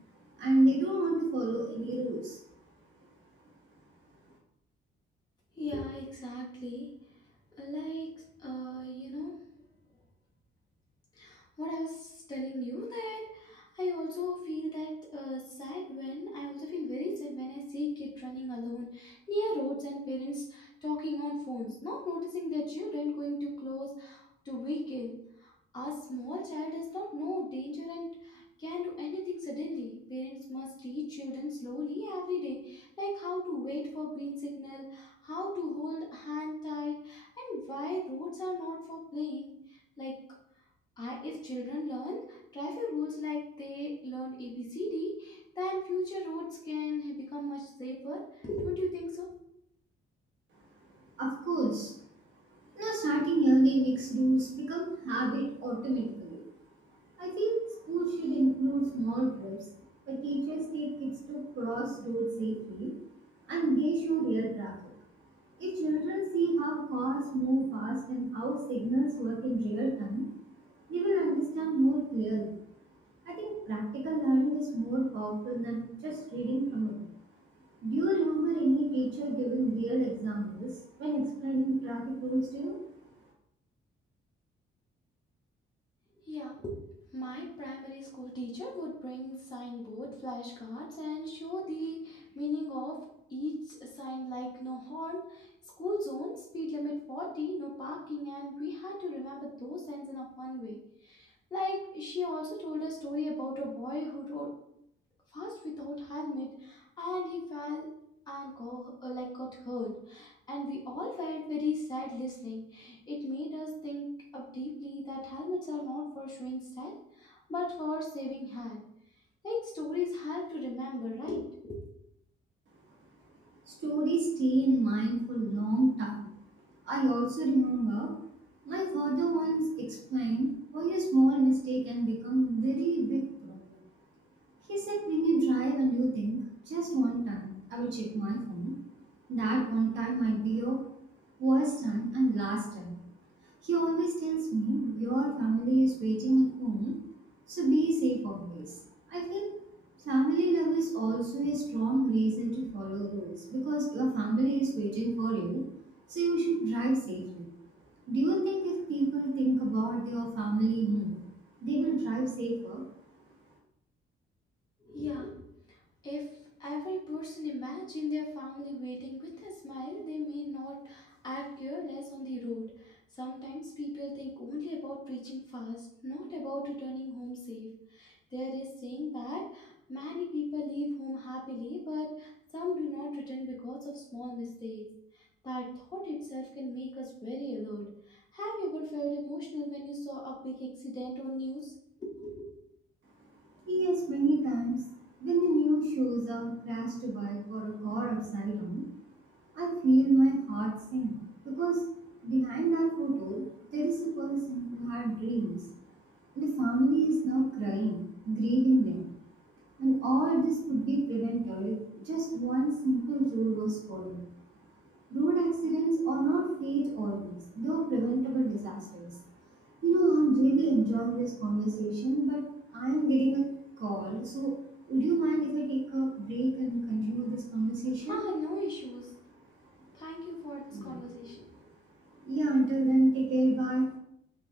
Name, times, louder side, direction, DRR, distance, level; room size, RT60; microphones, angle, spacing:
voice 1, 0.4-2.4 51.2-51.9 52.7-56.4 57.2-59.6 60.1-62.9 63.5-64.9 65.6-70.3 70.9-72.5 73.2-77.1 77.8-80.7 81.0-82.8 123.7-126.3 126.8-128.1 128.6-133.8 134.7-136.4 136.7-138.7 139.3-140.8 141.4-143.0 143.6-147.0 147.5-148.8 149.1-149.4 150.0-155.6 156.1-157.5 158.0-161.3 161.6-162.8 193.7-194.8 195.2-198.8 199.5-201.8 202.2-203.4 203.7-205.6 206.3-209.1 209.8-214.3 215.1-219.2 219.8-222.4 222.7-223.4 223.8-224.5 224.9-228.2 230.7-231.0 232.1-234.0, right 2 dB, 70° right, -2 dB, 1.4 m, -29 dB
voice 2, 5.5-6.9 7.6-8.1 8.4-9.3 11.1-25.1 25.4-40.1 41.0-49.3 86.3-86.7 87.1-93.0 93.3-95.5 95.8-104.5 105.3-107.9 108.3-114.1 114.3-118.8 119.4-121.8 164.8-165.8 166.0-184.8 185.1-191.7 192.0-192.5 228.0-229.1 229.9-231.5, left 1 dB, 20° left, -4 dB, 1.0 m, -37 dB
3.7 x 3.0 x 2.7 m, 0.75 s
cardioid pair, 90°, 20 cm